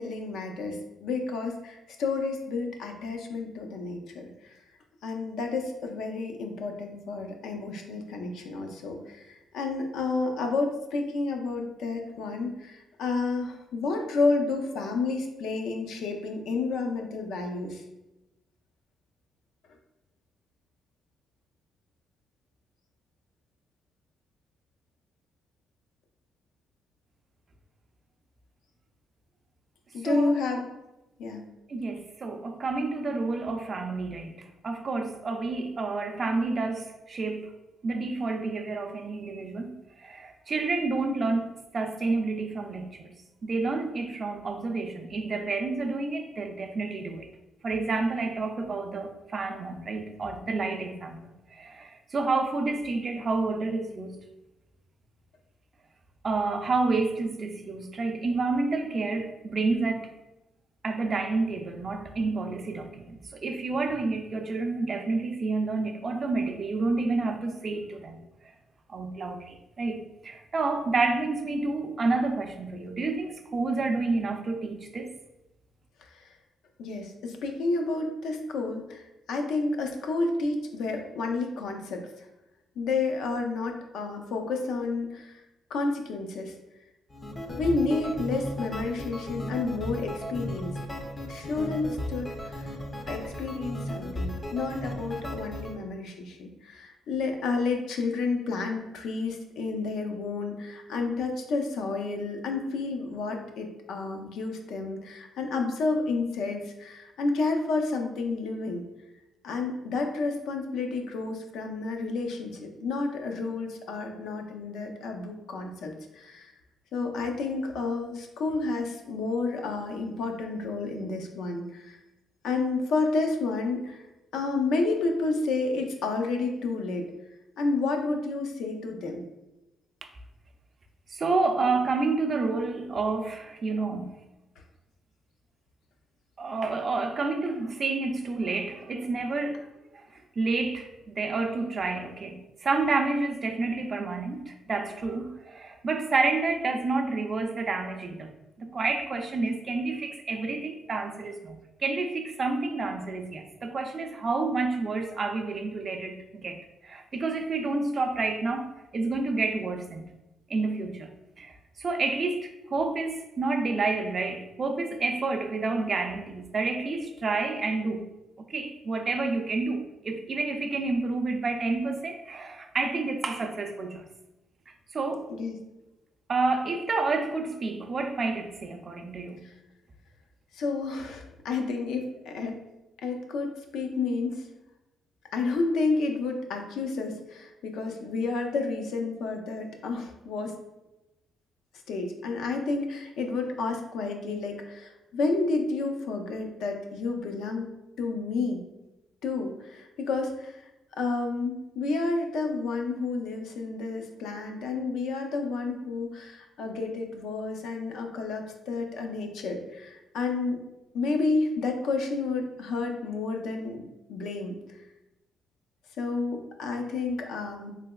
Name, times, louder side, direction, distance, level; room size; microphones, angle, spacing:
voice 1, 0.0-4.6 5.0-17.8 29.9-30.7 31.2-31.4 76.0-76.3 76.8-79.0 79.3-82.3 82.8-85.4 85.7-86.5 87.5-90.7 91.3-92.7 93.1-108.8 109.4-116.5 116.9-122.0 122.4-124.0 124.3-127.1 127.6-129.2 175.3-175.6 179.4-179.5 180.5-182.6 183.0-184.5 185.3-190.5 191.9-197.7 198.0-198.6 199.2-200.7 201.0-210.6 210.9-214.6 216.0-217.7, left 3 dB, 80° left, 0.4 m, -30 dB
voice 2, 30.0-30.3 31.7-37.5 37.8-39.7 40.0-43.1 43.4-47.3 47.6-51.2 51.5-54.2 56.2-60.1 60.8-68.5 68.9-75.1 131.1-134.1 136.4-139.7 139.9-160.1 160.5-161.1 161.4-168.0 168.5-174.0 174.9-175.3 176.3-179.4, right 3 dB, 40° right, 0.4 m, -29 dB
sound 1, 87.1-95.7, equal, 25° left, 0.4 m, -35 dB
3.2 x 2.8 x 2.3 m
cardioid pair, 90°, 0 cm